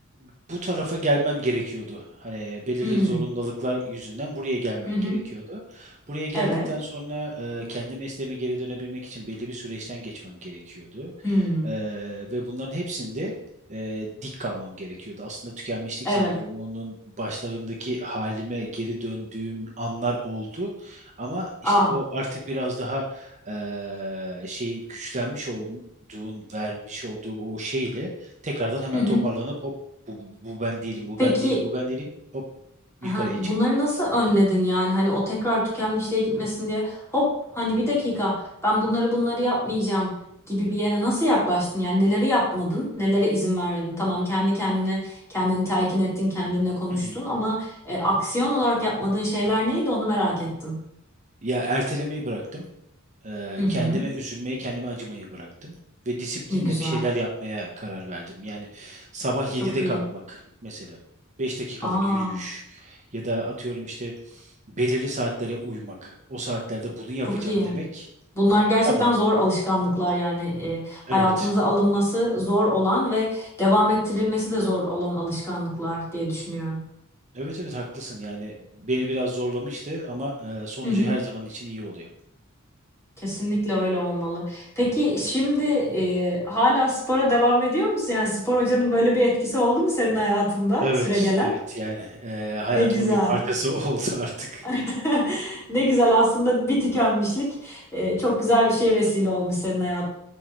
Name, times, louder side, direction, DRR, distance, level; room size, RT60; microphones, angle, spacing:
voice 1, 0.2-13.3 13.7-25.8 26.1-29.7 30.1-32.4 33.0-33.4 46.9-47.2 51.4-52.6 53.2-55.8 56.0-61.0 61.4-68.1 68.8-69.2 71.1-71.5 77.3-82.1 90.8-94.6, right 1 dB, 35° right, -1 dB, 0.9 m, -31 dB
voice 2, 2.8-3.2 4.9-5.2 6.3-6.7 11.2-11.7 16.1-16.3 21.6-21.9 28.9-29.2 31.2-31.6 33.0-37.3 37.5-40.1 40.5-50.7 53.6-54.0 56.5-57.0 59.8-60.0 61.8-62.4 67.4-67.8 68.3-76.8 80.8-81.1 83.2-91.5 92.7-93.4 94.6-100.1, equal, 15° left, -5 dB, 2.5 m, -23 dB
4.6 x 4.5 x 5.9 m, 0.77 s
head